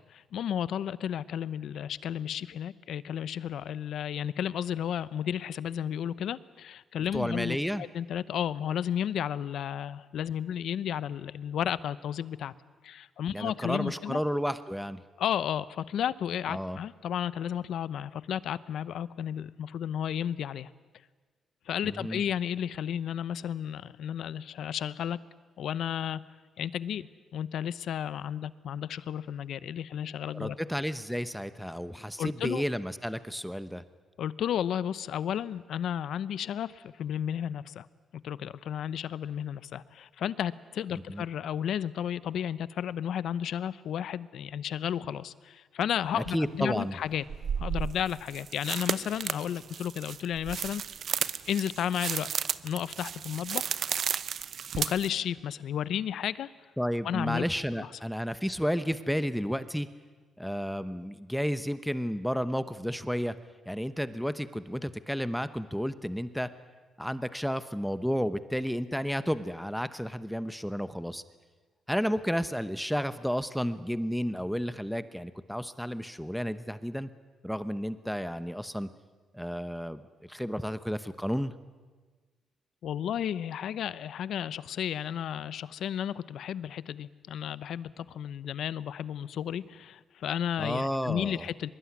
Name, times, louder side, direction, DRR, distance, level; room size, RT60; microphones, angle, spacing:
voice 1, 0.0-12.5 12.8-14.2 15.2-20.7 21.7-25.2 25.6-26.2 26.6-30.6 32.2-32.6 34.2-37.9 38.2-47.2 47.6-50.8 51.5-52.3 52.6-53.6 54.8-56.5 57.0-57.4 57.8-57.9 82.8-91.7, left 9 dB, 75° left, 17 dB, 0.8 m, -33 dB
voice 2, 7.1-7.8 13.3-15.0 16.5-16.8 21.8-22.2 30.3-33.8 41.1-41.2 46.1-47.0 56.8-59.9 60.4-63.3 63.7-66.5 67.0-71.2 71.9-77.1 77.4-78.9 79.3-81.5 90.6-91.4, equal, ahead, 12 dB, 0.9 m, -32 dB
sound 1, 46.2-46.3 47.2-55.1, right 7 dB, 55° right, 0.8 m, -33 dB
23.5 x 21.5 x 9.7 m, 1.4 s
cardioid pair, 120°, 0 cm